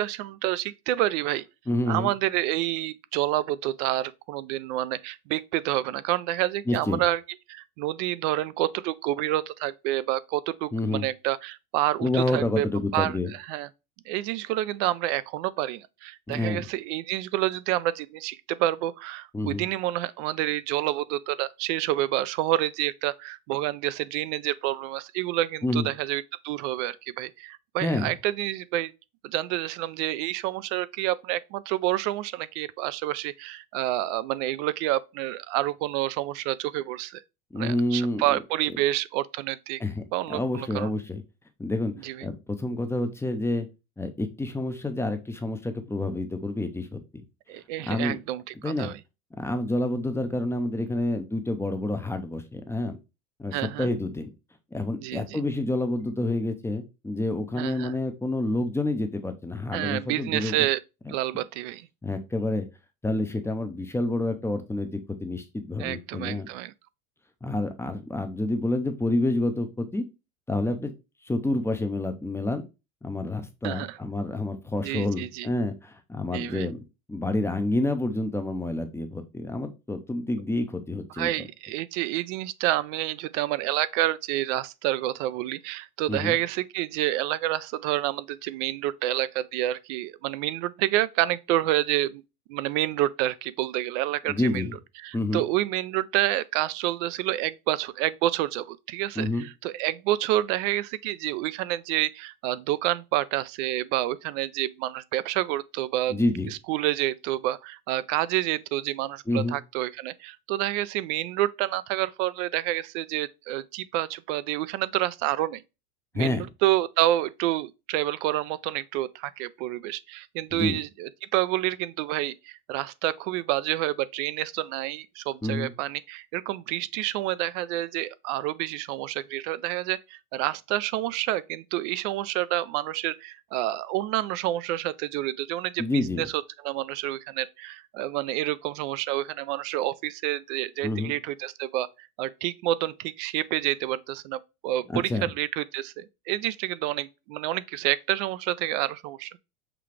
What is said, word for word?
অনুশাসনটা শিখতে পারি ভাই, হু, হু, হু। আমাদের এই জলাবদ্ধতা আর কোনদিন মানে বেগ পেতে হবে না। কারণ দেখা যায় কি নিশ্চয়ই। আমরা আরকি নদী ধরেন কতটুক গভীরতা থাকবে বা কতটুক হু, হু। মানে একটা পাড় উঁচু প্রবাহটা থাকবে বা কতটুকু পাড় থাকবে? হ্যাঁ, এই জিনিসগুলো কিন্তু আমরা এখনো পারি না। দেখা হ্যাঁ। গেছে এই জিনিসগুলো যদি আমরা যেদিন শিখতে পারবো, হু, হু। ঐদিনই মনে হয় আমাদের এই জলাবদ্ধতাটা শেষ হবে বা শহরে যে একটা ভোগান্তি আছে, ড্রেনেজের প্রবলেম আছে, এগুলা হু, কিন্তু হু। দেখা যাবে একটু দূর হবে আরকি ভাই। ভাই হ্যাঁ। আরেকটা জিনিস ভাই জানতে চাচ্ছিলাম যে এই সমস্যাটা কি আপনার একমাত্র বড় সমস্যা নাকি এর পাশাপাশি আ মানে এগুলা কি আপনার আরো কোনো সমস্যা চোখে পড়ছে? মানে সা পা উম এ পরিবেশ, অর্থনৈতিক হ্যাঁ, বা অন্য কোনো অবশ্যই, কারণ? অবশ্যই। দেখুন জি ভাই। আ প্রথম কথা হচ্ছে যে আ একটি সমস্যা যে আরেকটি সমস্যাকে প্রভাবিত করবে এটি সত্যি। এ এ আমি একদম ঠিক তাই কথা না? ভাই। আ জলাবদ্ধতার কারণে আমাদের এখানে দুই টা বড়, বড় হাট বসে, হ্যাঁ? আ হ্যাঁ, হ্যাঁ। সপ্তাহে দুই দিন। এখন জি, এত জি। বেশি জলাবদ্ধতা হয়ে গেছে যে ওখানে হ্যাঁ, হ্যাঁ। মানে কোনো লোকজনই যেতে পারছে না। হাট হ্যাঁ, বসা তো দূরের বিজনেসে কথা। লাল বাতি ভাই। এক্কেবারে তাহলে সেটা আমার বিশাল বড় একটা অর্থনৈতিক ক্ষতি নিশ্চিতভাবেই, একদম, তাই না? একদম, একদম। আর আর আর যদি বলেন যে পরিবেশগত ক্ষতি, তাহলে আপনি চতুর্পাশে মেলা মেলান। আমার রাস্তা, হ্যাঁ, হ্যাঁ। আমার আমার জি, ফসল, জি, জি। হ্যাঁ? আমার জি যে ভাই। বাড়ির আঙ্গিনা পর্যন্ত আমার ময়লা দিয়ে ভর্তি। আমার চতুর্দিক দিয়েই ক্ষতি হচ্ছে ভাই এটা। এই যে এই জিনিসটা আমি যদি আমার এলাকার যে রাস্তার কথা বলি, তো হু, হু, দেখা গেছে কি যে এলাকার রাস্তা ধরেন আমাদের যে মেইন রোডটা এলাকা দিয়ে আরকি মানে মেইন রোড থেকে কানেক্টর হয়ে যে মানে মেইন রোডটা আরকি বলতে গেলে এলাকার জি, যে জি। Main road. হু, হু, তো ওই মেইন রোডটায় কাজ চলতেছিল এক বছর এক বছর যাবৎ। ঠিক হু, আছে? হু, তো এক বছর দেখা গেছে কি যে ওইখানে যে আ দোকানপাট আছে বা ওইখানে যে মানুষ ব্যবসা করত বা জি, জি। স্কুলে যেত বা আ কাজে যেত যে হু, মানুষগুলা হু, থাকতো ওইখানে। তো দেখা গেছে মেইন রোডটা না থাকার ফলে দেখা গেছে যে আ চিপা-চুপা দিয়ে ওইখানে তো রাস্তা আরো নেই। মেইন হ্যাঁ, রোড তো তাও একটু ট্রাভেল করার মতন একটু থাকে পরিবেশ। কিন্তু জি। এই চিপাগুলির কিন্তু ভাই রাস্তা খুবই বাজে হয় বা ড্রেনেজ তো নাই, সব হু, হু, জায়গায় পানি। এরকম বৃষ্টির সময় দেখা যায় যে আরো বেশি সমস্যা ক্রিয়েট হয়। দেখা যায় রাস্তার সমস্যা কিন্তু এই সমস্যাটা মানুষের আ অন্যান্য সমস্যার সাথে জড়িত। যেমন এই যে জি, জি। বিজনেস হচ্ছে না মানুষের ওইখানের আ মানে এরকম সমস্যা। ওইখানে মানুষের অফিসে যে হু, যাইতে হু। লেট হইতেছে বা আ ঠিক মতন ঠিক শেপে যাইতে পারতেছে না। প আচ্ছা। পরীক্ষা লেট হইতেছে। এই জিনিসটা কিন্তু অনেক মানে অনেক কিছু। একটা সমস্যা থেকে আরো সমস্যা।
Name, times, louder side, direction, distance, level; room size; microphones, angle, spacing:
voice 1, 0.0-1.4 1.9-7.2 7.5-12.7 12.9-13.7 14.1-28.9 29.2-37.2 37.6-39.8 40.1-40.9 42.0-42.3 47.5-49.0 53.5-53.9 55.0-55.4 57.5-57.9 59.7-60.8 61.1-61.9 65.8-66.7 73.6-74.0 74.8-75.5 76.3-76.7 81.2-92.2 92.5-94.6 95.0-115.6 116.1-135.8 136.2-136.3 136.6-149.4, right 15 dB, 55° right, 0.5 m, -28 dB
voice 2, 1.7-2.1 6.7-7.0 10.7-11.0 12.0-13.3 16.3-16.6 19.3-19.6 25.6-25.9 27.8-28.1 37.5-38.4 39.8-40.0 40.3-41.2 41.6-43.7 44.0-47.0 47.9-48.2 48.6-48.9 49.4-53.0 53.4-54.3 54.7-60.5 62.0-62.7 63.0-66.5 67.4-70.0 70.5-70.9 71.2-72.6 73.0-76.8 77.1-81.3 86.1-86.4 94.3-94.8 95.1-95.4 99.2-99.4 106.1-106.5 109.3-109.6 116.1-116.4 120.5-120.8 125.4-125.7 135.8-136.3 140.8-141.1 144.9-145.3, left 2 dB, 5° left, 0.5 m, -28 dB
5.9 x 2.4 x 3.2 m
hypercardioid pair, 100°, 45 cm